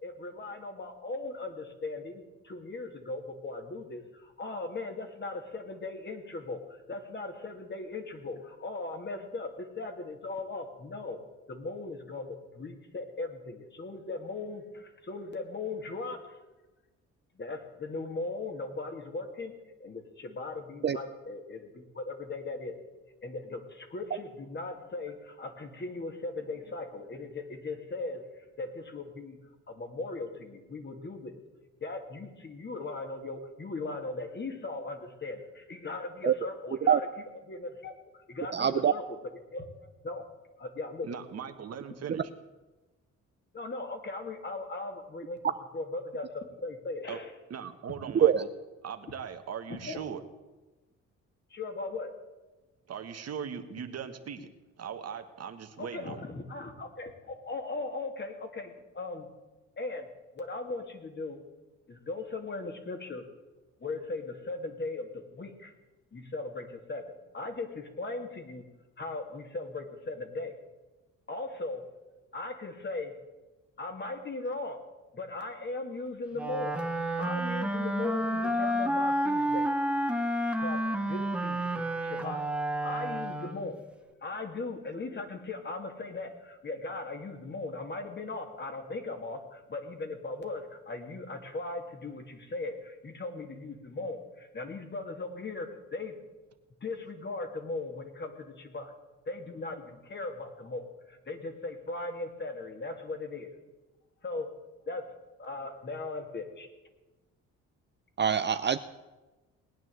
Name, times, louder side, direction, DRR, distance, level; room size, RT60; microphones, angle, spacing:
voice 1, 0.0-11.2 11.5-16.2 17.3-19.5 19.8-22.8 23.2-28.2 28.6-29.4 29.7-31.4 31.8-37.1 37.5-38.0 38.3-39.0 39.5-39.7 40.0-40.3 40.6-41.1 43.5-45.4 45.7-47.3 49.7-50.0 51.5-52.1 55.8-59.3 59.8-60.1 60.3-61.4 61.9-63.2 63.8-65.7 66.1-68.7 69.0-70.6 71.3-71.8 72.3-73.1 73.8-74.8 75.1-76.8 77.2-79.7 80.6-80.8 81.1-82.5 82.8-83.9 84.2-96.2 96.8-98.9 99.3-103.6 104.2-104.5 104.9-105.0 105.4-106.7, left 3 dB, 35° left, 5 dB, 2.5 m, -38 dB
voice 2, 38.5-38.9 48.1-48.4 108.2-108.8, right 8 dB, 35° right, 10 dB, 0.6 m, -23 dB
voice 3, 41.0-42.2 47.1-47.2 47.5-48.5 48.8-50.2 52.9-54.5 54.8-56.2, right 7 dB, 55° right, 7 dB, 1.6 m, -39 dB
Wind instrument woodwind instrument, 76.3-83.7, right 1 dB, 5° right, 1.4 m, -30 dB
19.0 x 9.4 x 7.9 m, 1.1 s
cardioid pair, 90°, 30 cm